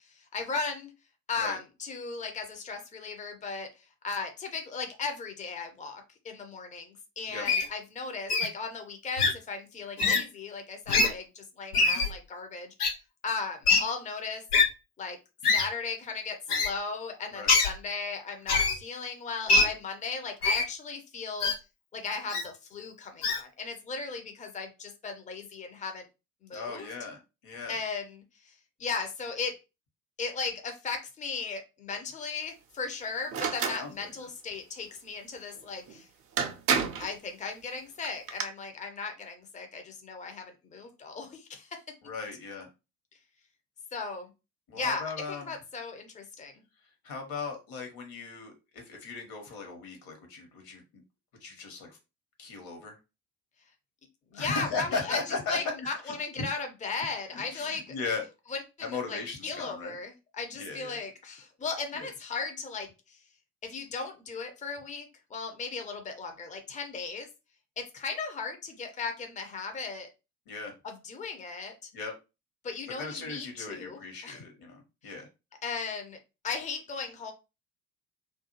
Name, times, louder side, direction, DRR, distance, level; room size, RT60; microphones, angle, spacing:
voice 1, 0.1-0.9 1.3-12.7 13.2-14.4 15.0-15.2 15.5-21.5 21.9-26.1 26.4-26.9 27.7-28.5 28.8-29.6 30.2-36.1 37.0-41.8 43.9-44.3 44.7-46.6 54.3-57.9 58.5-63.2 63.6-67.3 67.8-70.1 70.8-71.9 72.6-74.4 75.6-76.2 76.4-77.3, left 4 dB, 15° left, 5 dB, 0.6 m, -37 dB
Wild animals, 7.5-7.7 8.3-8.5 9.2-9.3 10.0-10.2 10.9-11.1 11.7-12.1 12.8-12.9 13.6-13.8 14.5-14.6 15.4-15.6 16.5-16.7 17.5-17.7 18.5-18.7 19.5-19.6 20.4-20.6 21.4-21.5 22.3-22.4 23.2-23.4, left 3 dB, 85° left, 0.6 m, -23 dB
voice 2, 26.5-27.8 33.7-34.3 42.0-42.7 44.7-45.5 47.0-51.0 51.4-51.9 52.4-53.0 54.3-55.6 56.1-56.2 57.3-58.2 58.8-60.0 60.5-61.0 61.9-62.1 70.5-70.7 71.9-72.1 72.9-75.3, left 4 dB, 50° left, 4 dB, 1.1 m, -37 dB
sound 1, 33.3-33.8 35.9-36.0 36.4-37.1 38.0-38.4, right 6 dB, 30° right, 0.5 m, -28 dB
2.4 x 2.2 x 3.0 m, 0.28 s
figure-of-eight pair, 55°, 45 cm